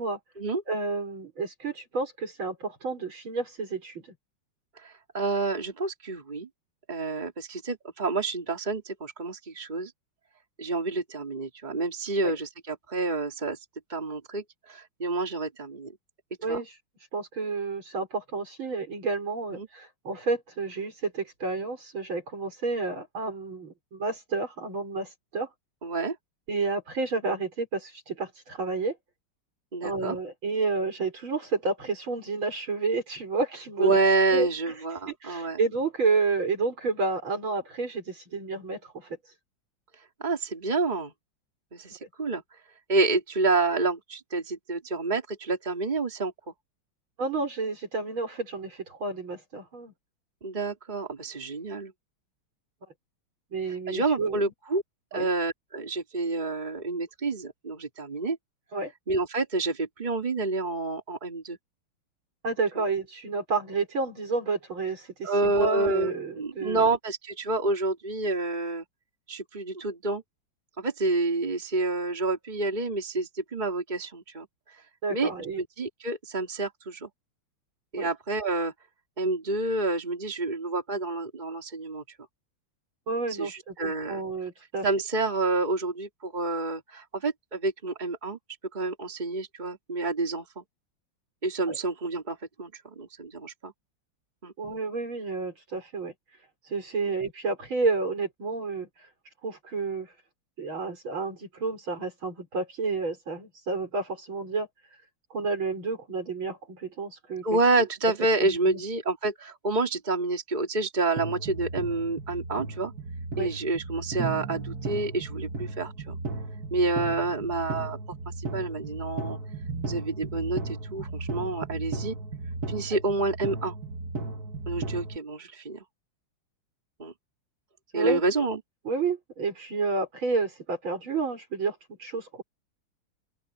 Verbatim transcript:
Toi, Mmh. hem, est-ce que tu penses que c'est important de finir ses études? Heu, je pense que oui, heu, parce que tu sais, enfin moi je suis une personne, tu sais, quand je commence quelque chose, j'ai envie de le terminer, tu vois? Même si, heu, Oui. je sais qu'après, heu, ça c'est peut-être pas mon truc, mais au moins je l'aurais terminé. Et Oui, toi? je je pense que c'est important aussi, heu, également, heu, Mmh. en fait, heu, j'ai eu cette expérience, heu, j'avais commencé, heu, un m master, un an de master Ouais, et après j'avais arrêté parce que j'étais partie travailler, d'accord. heu et heu, j'avais toujours cette impression d'inachevé, tu vois, qui me Ouais, restait je vois. Ah ouais. et donc heu et donc heu, bah, un an après, j'ai décidé de m'y remettre, en fait. Ah, c'est bien! Mais ça, c'est Ouais. cool. Et et tu l'as là, tu tu as essayé de t'y remettre et tu l'as terminé ou c'est en cours? Non, non, j'ai j'ai terminé, en fait, j'en ai fait trois des masters, heu, D'accord. Ah bah, c'est génial. ouais. Mais Bah, tu mais vois, moi, tu vois? pour le coup, Ouais, heu, j'ai fait, heu, une maîtrise, donc j'ai terminé. ouais. Mais en fait, j'avais plus envie d'aller en en M deux, Ah tu vois? d'accord et tu n'as pas regretté en te disant: «Bah, tu aurais c'était six mois, Heu, heu, de» non, parce que tu vois, aujourd'hui, heu, je suis plus du tout dedans. En fait, c'est c'est, heu, j'aurais pu y aller, mais c'est c'était plus ma vocation, tu vois? Mais d'accord je me et dis que ça me sert toujours. Et oui. après, heu, M deux, heu, je me dis: «Je je me vois pas dans l'en dans l'enseignement», tu vois? Ouais, ouais, C'est non, je juste, te heu, comprends, heu, tout à ça me fait. sert, heu, aujourd'hui pour, heu en fait, avec mon M un, je peux quand même enseigner, tu vois? Mais à des enfants et ça me Ouais. ça me convient parfaitement, tu vois? Donc ça me dérange pas. Mmh. Ouais, oui, oui, heu, tout à fait, ouais. C'est Mmh. c'est et puis après, heu, honnêtement, heu, je trouve que un un diplôme, ça reste un bout de papier, heu, ça ça veut pas forcément dire qu'on a le M deux, qu'on a des meilleures compétences que quelqu'un Ouais, tout qui a à fait passé et je me dis, en fait, au moins j'ai terminé ce que tu sais, j'étais à la moitié de M M1, tu vois? Et ouais, je je commençais à à douter et je voulais plus faire, tu vois? Mais heu, ma prof principale, elle m'a dit: «Non, vous avez des bonnes notes et tout, franchement, allez-y, finissez ouais. au moins le M un». Donc je dis: «OK, bon, je vais le finir». Mmh. Et elle a eu Ouais, raison, hein. oui, oui et puis, heu, après, heu, c'est pas perdu, hein. Je veux dire toute chose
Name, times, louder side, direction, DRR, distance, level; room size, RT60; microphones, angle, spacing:
voice 1, 0.7-4.1 12.2-12.3 16.4-16.7 17.1-25.5 26.5-29.0 29.8-34.0 34.3-34.5 35.1-39.2 47.2-49.9 53.5-54.5 55.1-55.3 58.7-58.9 62.4-66.9 75.0-75.6 78.0-78.1 83.1-84.9 91.7-91.8 94.6-96.1 96.7-98.9 99.4-100.1 100.6-104.7 105.3-107.6 108.4-108.8 113.4-113.5 127.9-128.2 128.8-132.4, right 4 dB, 75° right, 6.5 m, -30 dB
voice 2, 4.8-6.5 6.9-9.9 10.6-13.6 13.9-15.9 16.5-16.6 19.5-19.7 25.8-26.2 29.7-30.2 33.8-35.6 40.2-41.1 41.7-42.4 42.9-46.3 50.4-51.9 53.9-54.8 55.1-58.4 59.1-61.6 62.7-62.9 65.2-68.8 69.3-70.2 70.8-74.5 75.1-75.3 75.6-77.1 77.9-78.7 79.2-82.0 83.4-84.2 84.8-88.4 88.7-90.6 91.4-93.7 94.4-94.5 97.1-97.2 107.4-112.9 113.4-116.2 116.7-118.0 118.3-119.4 119.8-122.2 122.7-123.7 124.7-125.8 127.0-127.1 127.9-128.6, right 3 dB, 20° right, 2.8 m, -28 dB
sound 1, 111.2-125.2, right 3 dB, 50° right, 2.0 m, -35 dB
open air
omnidirectional pair, 2.2 m